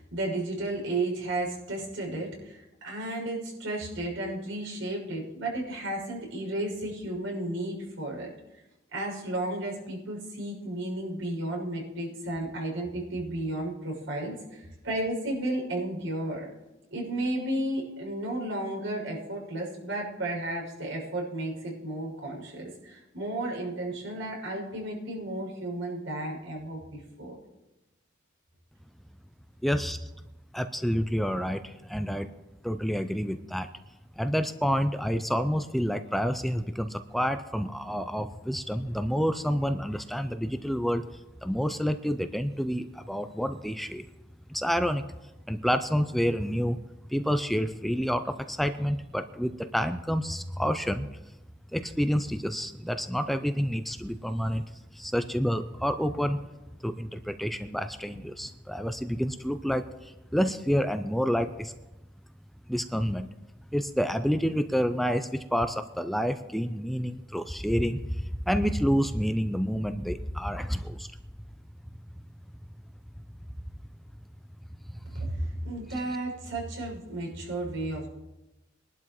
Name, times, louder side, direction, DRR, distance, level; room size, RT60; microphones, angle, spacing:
voice 1, 0.0-8.3 8.9-16.5 16.9-27.4 75.0-78.1, right 1 dB, 80° right, -1 dB, 6.3 m, -33 dB
voice 2, 29.6-30.1 30.5-32.3 32.6-33.7 34.2-44.1 44.5-45.1 45.5-46.8 47.1-51.1 51.7-54.6 54.9-56.4 56.8-61.7 62.7-63.3 63.7-71.1 75.2-75.3, equal, ahead, 9 dB, 0.4 m, -29 dB
23.0 x 11.5 x 3.1 m, 1.0 s
head